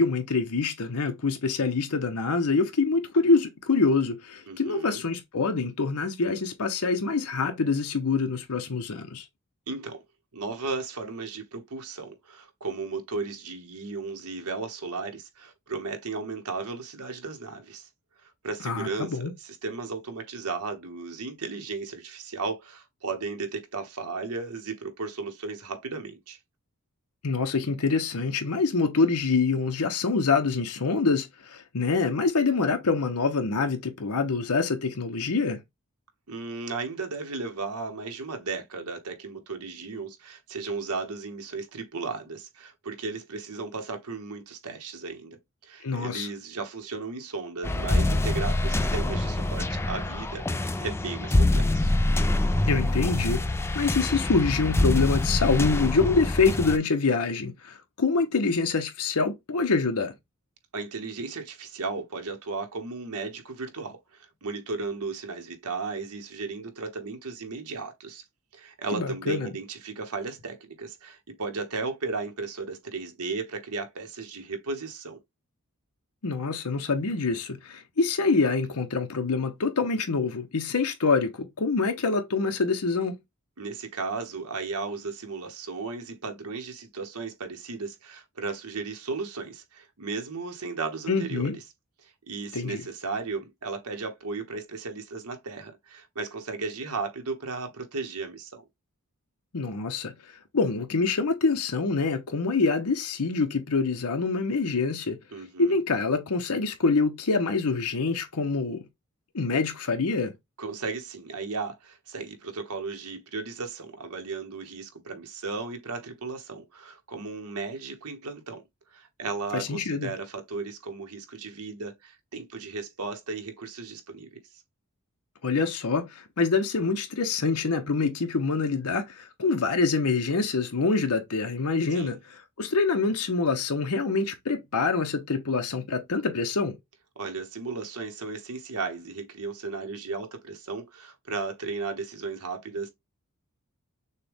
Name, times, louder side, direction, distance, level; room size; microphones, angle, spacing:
voice 1, 0.0-9.2 18.6-19.3 27.2-35.6 45.8-46.3 52.7-60.1 68.9-69.5 76.2-83.2 91.1-91.6 92.5-92.8 99.5-100.1 100.5-105.2 105.6-108.8 109.3-110.3 119.5-120.1 125.4-132.2 132.6-136.7, left 4 dB, 80° left, 0.8 m, -25 dB
voice 2, 4.5-5.0 9.7-10.0 10.3-17.9 18.2-26.4 36.3-51.9 60.7-68.2 68.5-75.2 83.6-91.6 92.0-98.6 105.3-105.7 110.6-118.6 118.9-124.4 131.9-132.2 137.2-142.9, right 4 dB, 90° right, 1.1 m, -35 dB
sound 1, 47.6-56.8, left 2 dB, 10° left, 0.4 m, -25 dB
6.6 x 2.2 x 3.4 m
head